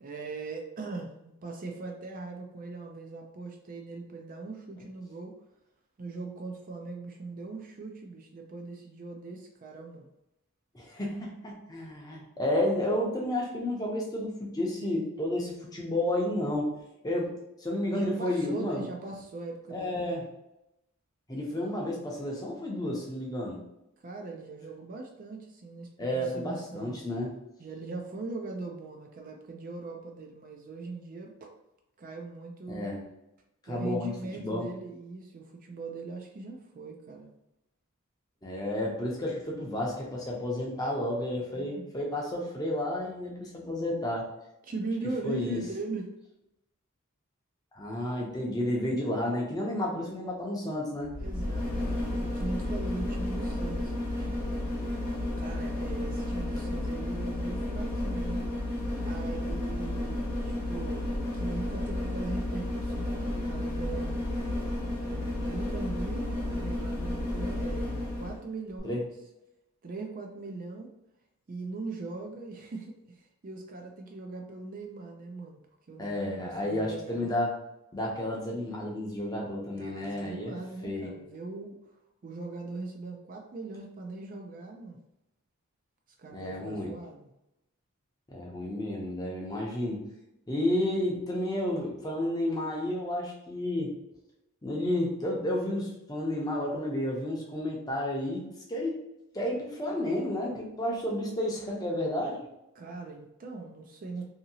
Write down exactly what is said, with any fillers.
É, passei foi até a raiva com ele uma vez, eu apostei nele pra ele dar um chute no gol. No jogo contra o Flamengo, o bicho me deu um chute, bicho. Depois desse dia eu odeio esse cara, mano. É, eu também acho que ele não joga esse todo, esse, todo esse futebol aí, não. Eu, se eu não me engano, já ele foi passou, uma. Né? Já passou a época. É. Ele foi uma vez pra seleção ou foi duas, se não me engano? Cara, ele já jogou bastante, assim, nesse É, foi bastante, né? Já, ele já foi um jogador bom naquela época de Europa dele, mas hoje em dia caiu muito é, o rendimento dele. Isso, e o futebol dele acho que já foi, cara. É, por isso que eu acho que foi pro Vasco, que é pra se aposentar logo. Ele foi, foi pra sofrer lá e depois se aposentar. Time de origem dele. Ah, entendi. Ele veio de lá, né? Que nem o Neymar, por isso que o Neymar tá no Santos, né? Muito falando do time do Santos. Cara, é esse time do Santos aí é muito fraquinho. Aí, tipo, que nunca teve aquela repercussão. quatro milhões, três, quatro milhões e não joga e, e os caras tem que jogar pelo Neymar, né, mano? Porque o Neymar É, aí acho que também dá, dá aquela desanimada dos jogadores também, né? Aí é Neymar, né, feio. cara? Ver o, o jogador recebendo quatro milhões pra nem jogar, mano. Os caras É ficam ruim. zoados. É ruim mesmo, deve, imagino. E também, eu, falando em Neymar aí, eu acho que ele, eu, eu vi uns, falando em Neymar agora também, eu vi uns comentários aí, diz que ele quer ir pro Flamengo, né? O que tu acha sobre isso aí? Será que é verdade? Cara, então, não sei, não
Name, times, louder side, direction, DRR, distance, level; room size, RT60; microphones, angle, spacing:
voice 1, 0.0-5.3 6.0-10.1 17.9-20.0 24.0-27.0 27.6-31.5 32.0-32.9 33.7-37.3 41.4-41.8 44.6-46.1 51.2-54.3 55.4-58.5 59.0-64.2 65.1-69.0 69.8-70.9 71.5-75.6 75.9-77.3 79.7-81.8 82.2-85.0 86.2-87.3 102.7-104.2, right 3 dB, 40° right, 2 dB, 0.3 m, -40 dB
voice 2, 10.7-16.7 17.0-17.3 17.6-18.9 19.7-20.2 21.3-23.6 26.0-27.3 32.7-33.0 33.7-34.7 38.4-44.3 45.2-45.6 47.7-51.1 68.8-69.0 76.0-77.5 77.9-80.5 80.8-81.1 86.3-86.9 88.3-90.0 90.5-93.9 94.6-99.0 99.3-102.4, left 1 dB, 15° left, -2 dB, 0.6 m, -31 dB
sound 1, 51.0-68.4 68.8-68.9, left 1 dB, 40° left, 1.0 m, -32 dB
2.8 x 2.7 x 2.7 m, 0.87 s
head